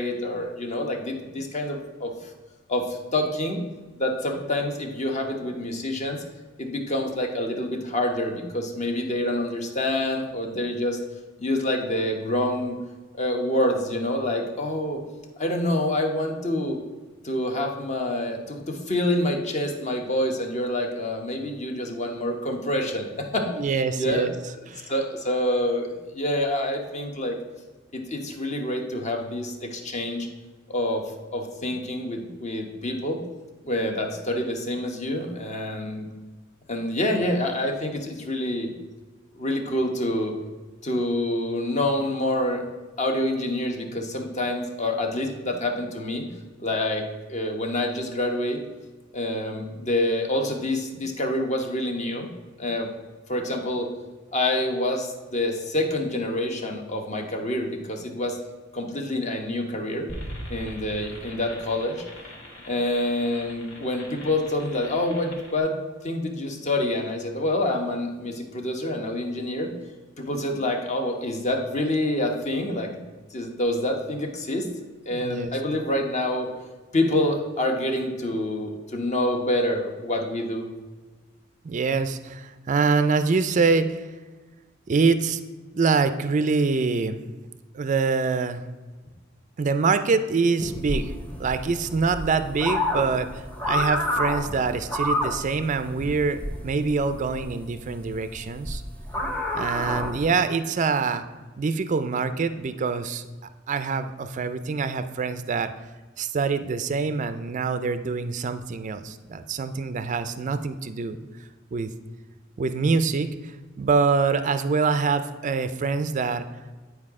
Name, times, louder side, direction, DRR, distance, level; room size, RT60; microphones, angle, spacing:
voice 1, 0.0-2.3 2.7-3.6 4.0-6.2 6.6-11.0 11.4-12.8 13.1-15.0 15.4-16.8 17.2-23.5 24.0-24.3 24.9-25.9 26.1-27.4 27.9-30.3 30.7-31.0 31.3-33.2 33.6-36.1 36.7-38.7 39.3-40.3 40.8-42.6 43.0-46.3 46.6-48.6 49.1-52.3 52.6-52.9 53.3-53.9 54.3-58.4 58.7-60.1 60.5-62.0 62.7-65.8 66.0-69.7 70.2-73.0 73.3-74.7 75.1-76.5 76.9-80.7, left 1 dB, 35° left, 3 dB, 1.0 m, -27 dB
voice 2, 23.6-24.3 24.7-24.9 75.1-75.5 81.6-84.0 84.9-85.4 85.7-87.2 87.7-88.6 89.6-91.1 91.4-98.8 99.5-101.2 101.6-103.2 103.7-105.7 106.2-111.2 111.7-111.9 112.6-113.5 113.8-116.4, right 4 dB, 40° right, 10 dB, 0.4 m, -25 dB
sound 1, 60.1-65.6, equal, 85° left, 1.8 m, -41 dB
sound 2, 90.6-100.3, left 1 dB, 5° left, 0.8 m, -29 dB
9.7 x 4.7 x 3.6 m, 1.3 s
head